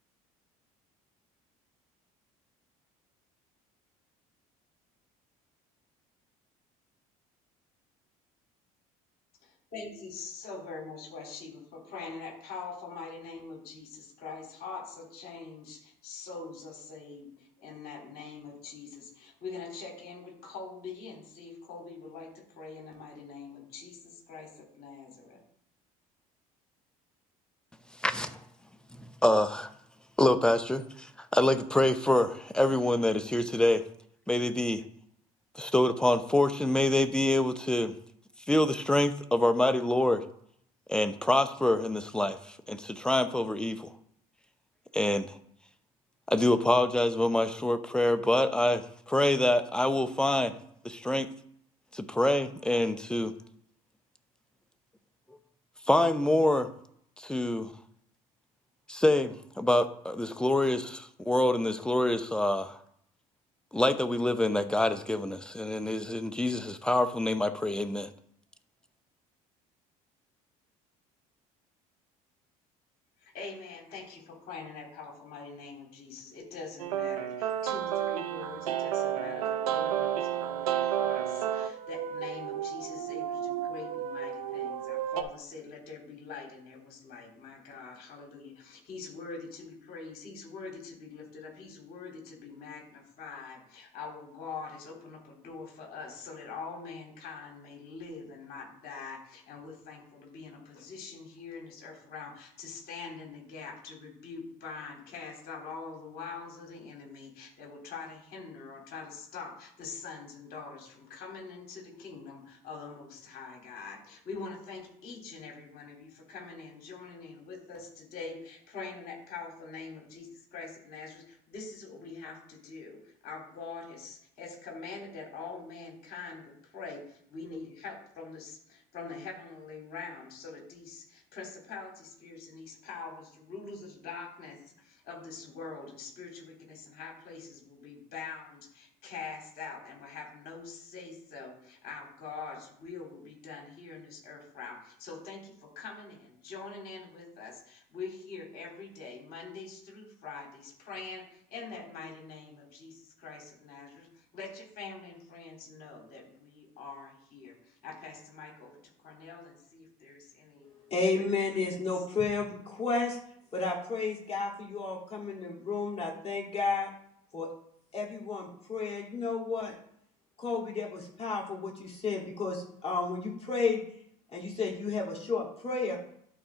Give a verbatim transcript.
Thank you so very much, Washiba, for praying in that powerful, mighty name of Jesus Christ. Hearts are changed, souls are saved in that name of Jesus. We're going to check in with Colby and see if Colby would like to pray in the mighty name of Jesus Christ of Nazareth. Uh, hello, Pastor. I'd like to pray for everyone that is here today. May they be bestowed upon fortune. May they be able to feel the strength of our mighty Lord and prosper in this life and to triumph over evil. And I do apologize about my short prayer, but I pray that I will find the strength to pray and to find more to say about this glorious world and this glorious uh, light that we live in that God has given us. And in, his, in Jesus' powerful name I pray, amen. Amen. Thank you for praying in that powerful, mighty name of Jesus. It doesn't matter. Two, three words. It doesn't matter. That name of Jesus is able to do great and mighty things. Our Father said, let there be light, and there was light. My God, hallelujah. He's worthy to be praised. He's worthy to be lifted up. He's worthy to be magnified. Our God has opened up a door for us so that all mankind may live and not die. And we're thankful to be in a position here in this earth realm to stand in the gap, to rebuke, bind, cast out all of the wiles of the enemy that will try to hinder or try to stop the sons and daughters from coming into the kingdom of the Most High God. We want to thank each and every one of you for coming in, joining in with us today, praying in that powerful name of Jesus Christ of Nazareth. This is what we have to do. Our God has, has commanded that all mankind would pray. We need help from this from the heavenly realm so that these principality spirits and these powers, the rulers of darkness of this world and spiritual wickedness in high places will be bound, cast out, and will have no say-so. Our God's will will be done here in this earth realm. So thank you for coming in, joining in with us. We're here every day, Mondays through Fridays, praying in that mighty name of Jesus Christ of Nazareth. Let your family and friends know that we are here. I pass the mic over to Cornell and see if there's any. Amen. There's no prayer request, but I praise God for you all coming in the room. And I thank God for everyone praying. You know what, Colby, that was powerful what you said, because um, when you prayed and you said you have a short prayer,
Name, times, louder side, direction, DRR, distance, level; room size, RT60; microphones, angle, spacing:
voice 1, 9.7-25.4 73.2-160.7 161.1-161.3 161.6-161.7, left 4 dB, 60° left, -1 dB, 3.5 m, -44 dB
voice 2, 28.0-28.4 29.0-29.7 30.2-33.8 34.3-34.8 35.5-37.9 38.5-40.2 40.9-42.4 42.7-43.9 44.9-45.3 46.3-50.5 50.8-51.3 51.9-53.3 55.9-56.7 57.2-57.7 58.9-62.7 63.7-68.1, left 1 dB, 5° left, 10 dB, 0.9 m, -26 dB
sound 1, 76.8-85.2, right 10 dB, 90° right, 0.7 m, -32 dB
voice 3, 160.6-163.2 163.5-166.9 167.3-167.5 167.9-169.7 170.4-173.8 174.3-176.0, left 4 dB, 35° left, -3 dB, 3.4 m, -32 dB
12.0 x 4.1 x 3.8 m, 0.68 s
hypercardioid pair, 70°, 18 cm